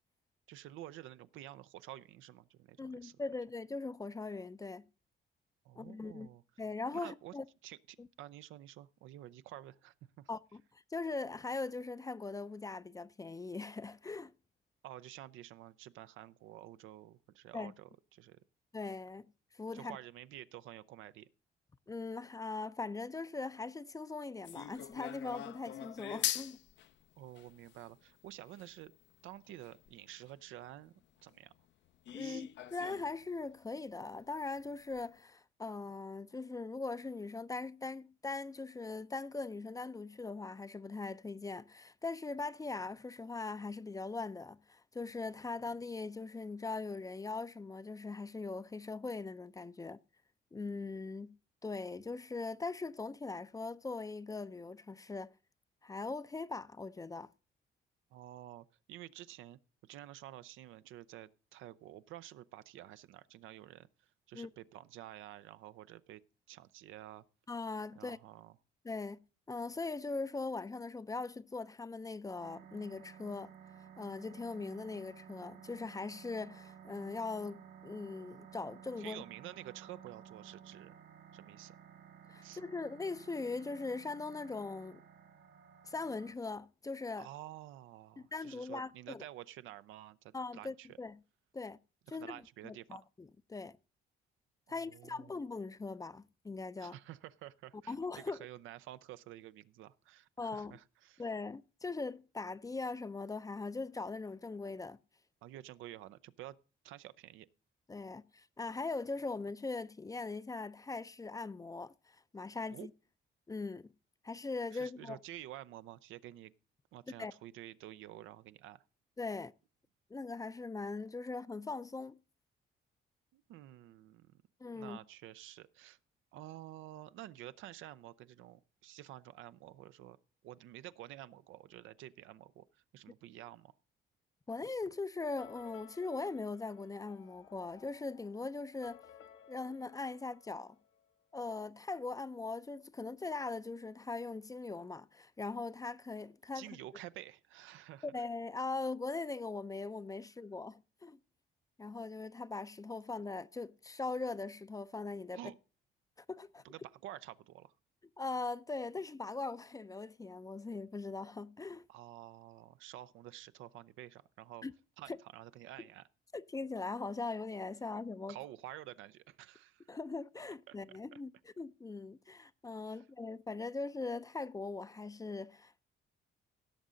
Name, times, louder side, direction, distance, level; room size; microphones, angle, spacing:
voice 1, 0.5-3.1 5.6-6.4 6.9-7.3 7.6-10.3 14.8-18.4 19.7-21.3 27.2-28.9 29.2-31.5 32.2-32.4 58.1-66.2 66.5-67.2 68.0-68.6 79.0-80.9 81.3-81.8 82.4-82.6 87.2-91.0 92.1-93.0 94.7-95.3 96.8-101.2 105.4-106.6 106.8-107.5 112.7-112.9 114.7-116.5 116.9-118.8 123.3-124.4 124.7-126.0 126.3-130.2 130.4-133.7 146.5-148.2 155.3-155.6 156.6-157.7 161.9-164.7 165.0-166.0 168.3-169.9 170.7-170.8 171.1-171.2 172.9-173.1, right 14 dB, 90° right, 0.5 m, -50 dB
voice 2, 2.8-4.9 5.8-6.3 6.6-7.5 8.0-8.1 10.3-10.6 10.9-14.3 17.5-17.7 18.7-19.3 19.5-20.0 21.9-26.6 32.1-50.0 50.5-51.4 51.6-55.3 55.8-57.3 64.3-64.5 67.5-68.2 68.8-69.2 69.5-73.5 74.0-79.2 82.3-85.0 85.9-87.3 88.3-89.2 90.3-91.2 91.5-91.8 92.1-93.7 94.7-97.0 97.9-98.5 100.4-100.8 101.2-105.0 107.9-112.9 113.5-113.9 114.2-115.2 117.2-117.3 119.2-119.5 120.1-122.2 124.6-125.0 134.5-139.0 139.5-140.8 141.3-146.7 148.1-151.2 151.8-155.5 156.3-156.6 158.2-161.8 164.6-164.7 165.1-165.2 166.3-168.4 169.9-171.3 171.6-175.8, left 3 dB, 15° left, 0.4 m, -41 dB
sound 1, 24.4-30.3 30.8-30.9 31.3-31.4 32.1-33.2 33.5-33.6 33.9-34.0 34.6-34.7 34.9-35.0, left 11 dB, 65° left, 0.5 m, -42 dB
sound 2, 72.4-86.3, right 8 dB, 55° right, 0.8 m, -55 dB
sound 3, 135.4-141.1, left 9 dB, 85° left, 1.1 m, -59 dB
16.5 x 6.3 x 3.8 m
cardioid pair, 90°, 20 cm